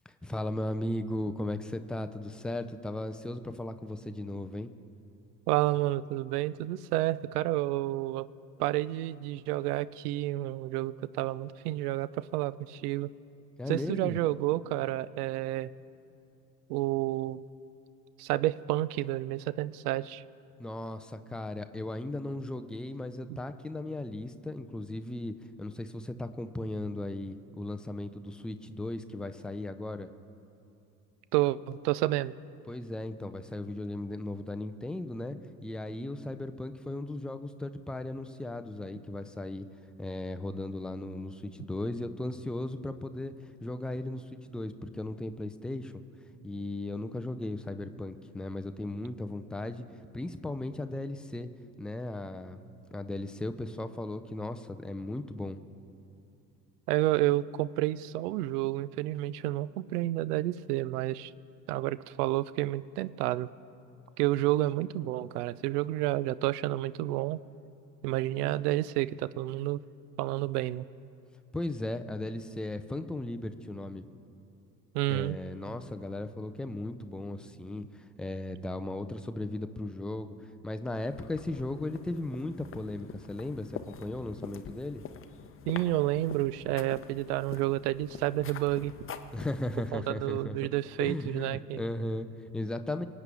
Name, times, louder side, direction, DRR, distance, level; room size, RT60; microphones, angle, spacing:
voice 1, 0.2-4.7 13.6-14.2 20.6-30.1 32.7-35.4 35.6-39.7 40.0-43.3 43.6-46.0 46.4-49.8 50.1-51.5 51.8-52.6 52.9-55.6 71.5-74.0 75.1-80.4 80.6-85.0 89.3-90.6 91.0-93.0, left 1 dB, ahead, 9 dB, 0.4 m, -36 dB
voice 2, 5.5-8.3 8.6-13.1 13.7-15.7 16.7-17.4 18.2-20.2 23.3-23.4 31.3-32.3 56.9-61.3 61.7-63.5 64.2-67.4 68.0-69.8 70.2-70.8 74.9-75.4 85.7-88.9 89.9-91.8, right 16 dB, 65° right, 18 dB, 0.6 m, -30 dB
sound 1, 80.9-89.9, left 7 dB, 25° left, 0.8 m, -46 dB
25.0 x 8.6 x 3.4 m, 2.6 s
figure-of-eight pair, 60°, 50 cm